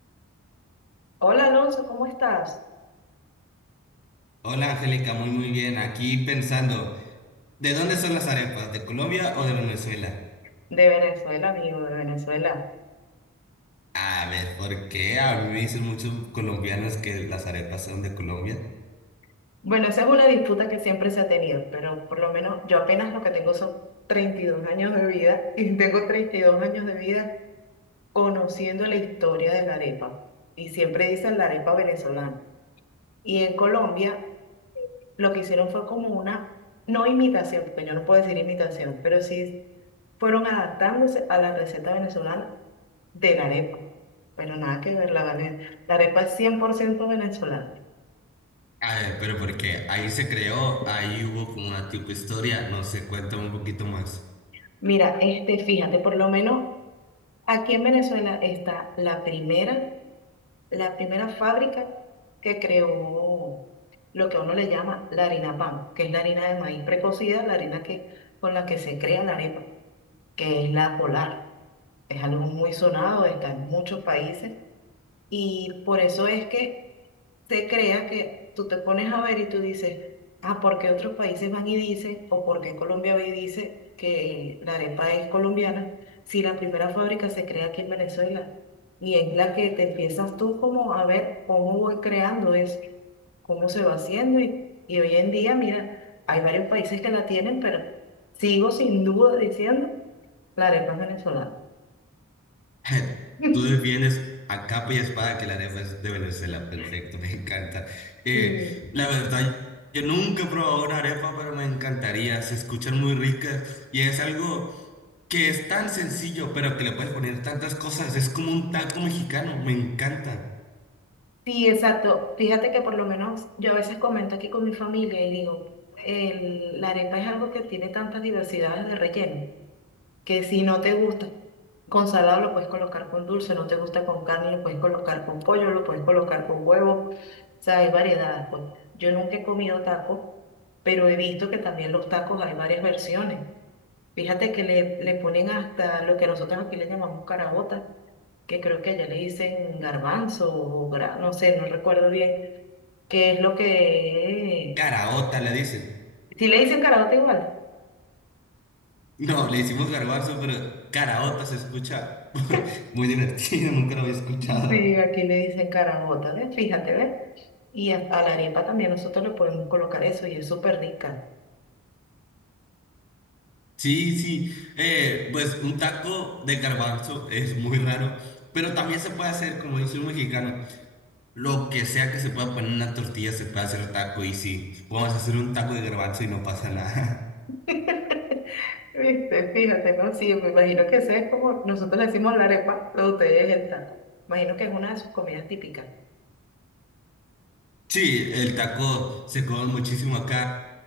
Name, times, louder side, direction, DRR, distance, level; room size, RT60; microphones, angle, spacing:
voice 1, 1.2-2.5 10.7-12.6 19.6-23.8 24.1-27.3 28.1-30.1 30.6-32.4 33.2-34.2 34.7-34.9 35.2-36.5 36.9-39.6 40.2-42.5 43.1-43.8 44.4-47.7 54.8-56.7 57.5-59.9 60.7-61.9 62.4-63.6 64.1-68.0 68.4-69.6 70.4-71.4 72.1-74.5 75.3-76.8 77.5-80.0 80.4-85.9 86.3-88.5 89.0-92.8 93.5-94.6 94.9-95.9 96.3-97.9 98.4-100.0 100.6-101.5 103.4-103.7 106.8-107.0 108.3-108.8 121.5-125.6 126.0-129.4 130.3-131.3 131.9-137.4 137.7-138.7 138.9-140.2 140.8-143.4 144.2-147.9 148.5-152.4 153.1-154.8 156.4-157.5 162.5-162.7 164.4-167.2 167.7-171.2 187.5-193.8 194.3-195.9, left 3 dB, 85° left, 7 dB, 1.5 m, -23 dB
voice 2, 4.4-6.9 7.6-10.1 13.9-18.6 48.8-54.2 102.8-103.1 103.5-104.2 104.5-109.5 109.9-114.6 115.3-120.4 154.8-155.9 159.2-162.0 162.3-164.8 173.8-180.8 181.3-184.6 184.9-187.2 197.9-200.4, left 2 dB, 35° left, 2 dB, 3.1 m, -26 dB
21.0 x 16.0 x 9.3 m, 1.3 s
head